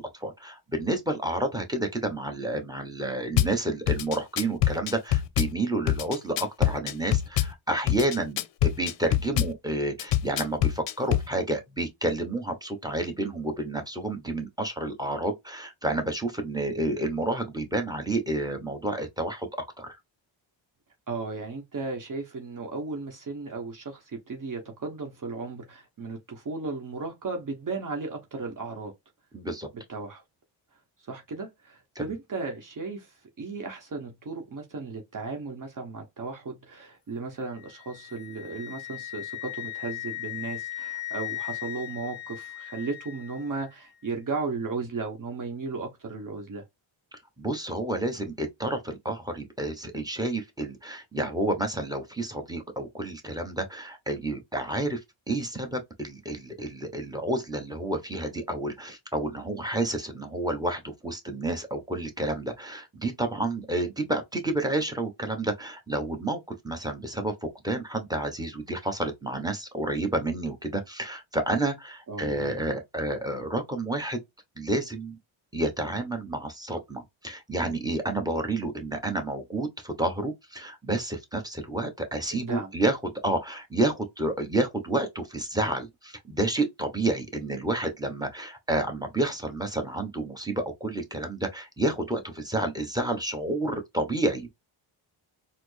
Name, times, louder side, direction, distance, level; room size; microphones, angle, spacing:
voice 1, 0.0-20.0 29.3-29.7 31.9-32.0 47.4-55.0 55.3-74.2 74.6-75.2 75.5-94.6, right 2 dB, 10° right, 0.9 m, -30 dB
Drum kit / Bass drum, 3.4-3.5 3.9-5.5 5.9-7.5 7.9-9.5 10.0-11.3, left 13 dB, 60° left, 0.5 m, -24 dB
voice 2, 21.1-28.9 29.9-30.2 31.1-46.6 72.1-72.5 82.3-82.7, right 4 dB, 40° right, 0.9 m, -35 dB
Wind instrument woodwind instrument, 37.6-43.5, left 15 dB, 20° left, 1.0 m, -38 dB
4.0 x 2.0 x 3.2 m
cardioid pair, 75°, 49 cm